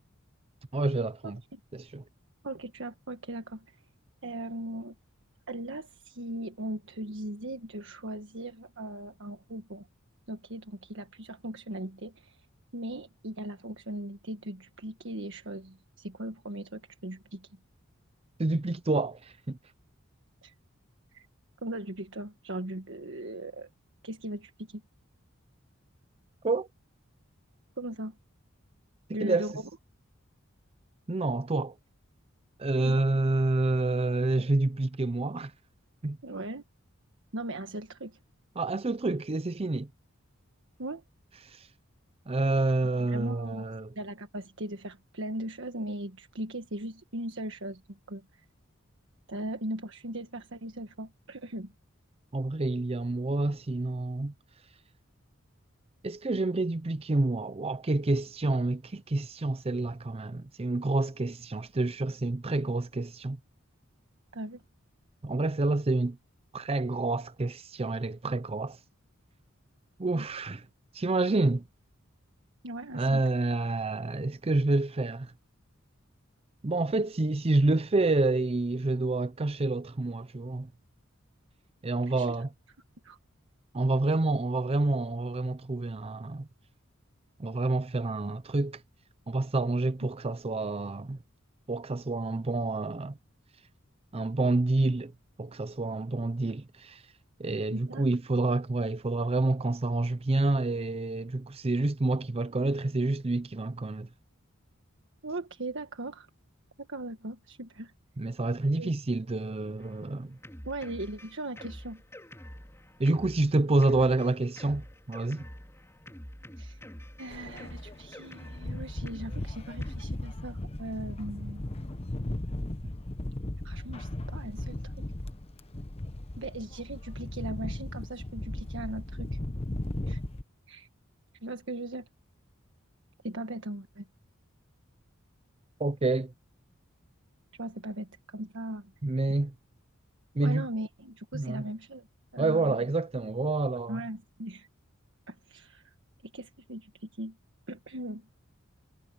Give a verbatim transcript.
Ouais, je vais la prendre, c'est sûr. Ok, tu as... Ok, d'accord. Euh, Là, si on te disait de choisir euh, un robot, ok, donc il a plusieurs fonctionnalités, mais il a la fonctionnalité de dupliquer les choses. C'est quoi le premier truc que tu peux dupliquer? Tu dupliques-toi. Comme ça, duplique-toi. Genre, du... euh, qu'est-ce qu'il va dupliquer? Quoi? Comme ça. C'est Le, le clair, robot? c'est... Non, toi. Ouais. Euh, je vais dupliquer moi. Ouais. Non, mais un seul truc. Ah, un seul truc, et c'est fini. Ouais. Vraiment, Euh, il a la capacité de faire plein de choses, mais dupliquer, c'est juste une seule chose. Donc, euh, t'as une opportunité de faire ça une seule fois. En vrai, il y a moi, sinon... Est-ce que j'aimerais dupliquer moi? Wow, quelle question, mais quelle question celle-là quand même. C'est une grosse question, je te jure, c'est une très grosse question. T'as vu? En vrai, celle-là, c'est une très grosse question, elle est très grosse. Ouf, t'imagines? Ouais, un seul truc. Euh, est-ce que je vais le faire? Bon, en fait, si, si je le fais, euh, il- je dois cacher l'autre moi, tu vois. Et on Caché-le. va, on va vraiment, on va vraiment, on va vraiment trouver un, on va vraiment faire un truc. On va s'arranger pour que ça soit, pour que ça soit un bon, euh, un bon deal, pour que ça soit un bon deal. Et du coup, il faudra, ouais, il faudra vraiment qu'on s'arrange bien. Et du coup, c'est juste moi qui va le connaître et c'est juste lui qui va me connaître. Ok, d'accord. D'accord, d'accord. Super. Mais ça va être Et- difficile de. Ouais, il est, il est dur la question. Et du coup, si je te pose à droite la, la question, vas-y. Euh, dupliquer. Ouais, j'ai- j'avoue que j'ai pas réfléchi à ça. Euh, Franchement, je sais pas, un seul truc. Ben, je dirais dupliquer la machine, comme ça je peux dupliquer un autre truc. Tu vois ce que je veux dire? C'est pas bête en vrai. Ok. Tu vois, c'est pas bête. Comme ça. Mais, mais Ouais, du non, mais du coup, c'est ouais. la même chose. Ouais, Euh, voilà, exactement. Voilà. Ouais. c'est- Et qu'est-ce que je vais dupliquer?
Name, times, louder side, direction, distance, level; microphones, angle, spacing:
voice 1, 0.7-1.4 1.7-2.0 18.4-19.6 26.4-26.7 29.2-29.5 31.1-31.8 32.6-35.5 36.0-36.2 38.6-39.9 41.4-41.7 42.3-43.9 52.3-54.3 56.0-63.4 65.2-66.2 66.5-68.8 70.0-70.7 70.9-71.6 72.9-75.3 76.6-80.7 81.8-82.5 83.7-86.5 87.4-88.8 89.3-91.2 91.7-93.2 94.1-95.1 95.4-97.0 97.4-104.1 108.2-110.4 113.0-115.5 135.8-136.3 139.0-139.5 140.3-140.7 141.3-141.6 142.4-144.0, right 2 dB, 30° right, 0.6 m, -28 dB
voice 2, 2.4-3.8 4.2-4.9 5.5-9.9 10.3-12.4 12.7-17.5 20.4-20.5 21.1-21.3 21.6-23.7 24.0-24.8 27.8-28.1 29.1-29.5 32.8-33.0 36.2-36.6 37.3-38.2 40.8-41.0 43.1-48.3 49.3-51.7 64.3-64.6 70.1-70.2 72.6-73.2 82.2-82.4 83.0-83.2 97.7-98.1 105.2-106.3 106.8-107.9 108.8-108.9 110.6-112.0 116.6-116.8 117.2-121.8 123.6-124.9 126.4-129.4 130.1-130.2 130.7-130.9 131.4-132.1 133.2-134.1 137.6-138.9 140.4-142.1 142.3-142.8 143.9-144.7 145.3-145.9 146.2-147.4 147.7-148.3, right 1 dB, 65° right, 1.5 m, -39 dB
Drum kit, 109.8-120.0, equal, 15° left, 5.0 m, -47 dB
sound 1, 117.3-130.4, left 1 dB, 30° left, 1.1 m, -37 dB
head